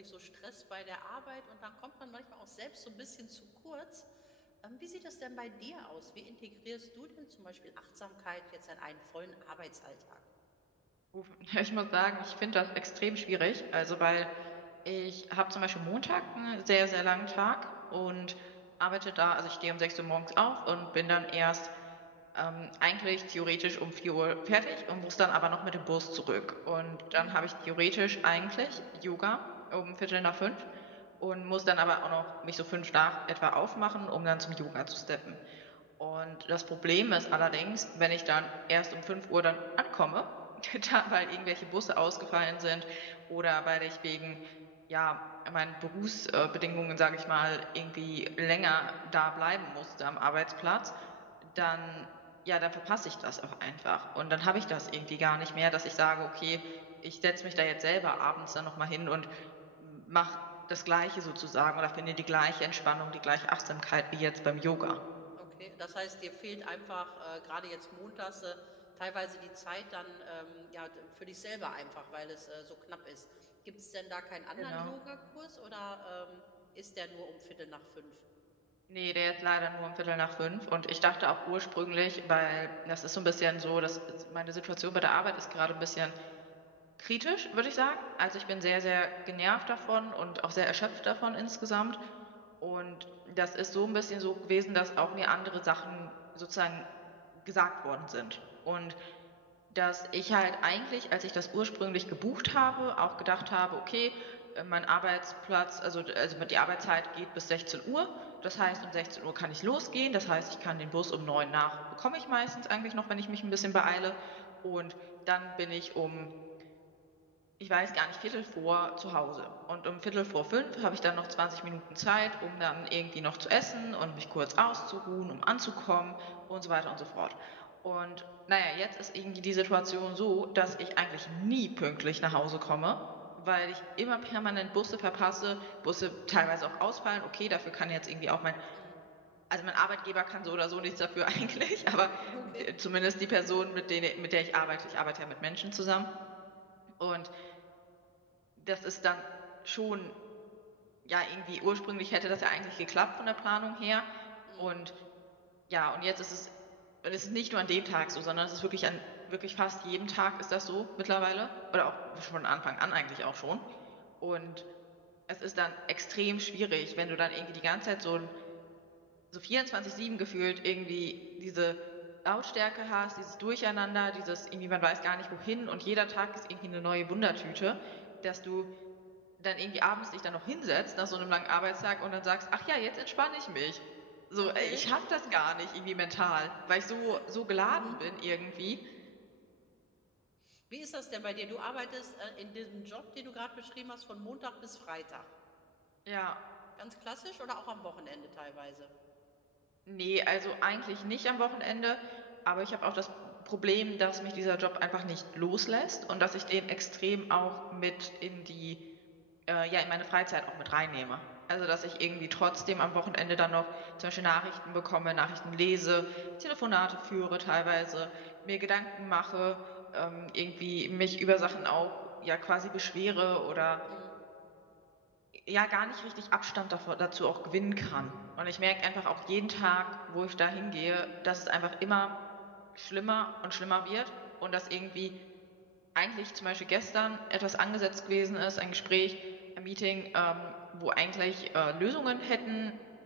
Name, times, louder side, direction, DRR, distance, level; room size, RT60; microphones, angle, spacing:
voice 1, 0.0-10.2 27.1-27.4 65.4-76.4 76.7-78.2 80.9-81.0 108.6-108.9 120.3-120.4 138.7-139.0 142.3-142.7 154.5-154.8 184.3-184.8 185.2-185.3 187.1-187.2 187.7-188.0 190.5-195.3 196.8-198.9 206.4-206.7 211.7-211.9 223.9-224.1, equal, ahead, 5 dB, 0.5 m, -47 dB
voice 2, 11.1-14.5 14.9-17.6 17.9-18.5 18.8-21.7 22.3-29.4 29.7-35.7 36.0-40.3 40.6-44.5 44.9-45.2 45.5-51.1 51.6-52.0 52.5-56.8 57.0-59.5 59.8-60.4 60.7-65.0 74.7-74.9 78.9-84.0 84.3-86.1 87.0-92.1 92.6-93.0 93.3-96.1 96.4-96.8 97.5-98.4 98.7-99.2 99.8-114.9 115.3-116.3 117.6-128.2 128.5-133.0 133.4-138.7 139.5-142.3 142.7-146.1 147.0-147.5 148.7-149.2 149.6-150.1 151.1-154.3 154.6-154.9 155.7-156.5 157.0-159.0 159.3-163.6 164.2-164.6 165.4-168.3 169.3-171.1 171.4-171.7 172.2-178.7 179.4-183.8 184.3-188.9 196.1-196.3 199.9-202.2 202.5-208.8 209.5-211.2 211.5-219.6 219.9-221.9 222.2-223.8 225.5-232.1 232.8-234.1 234.4-235.1 236.0-242.7, right 7 dB, 55° right, 10 dB, 0.3 m, -33 dB
20.0 x 11.0 x 2.5 m, 2.7 s
head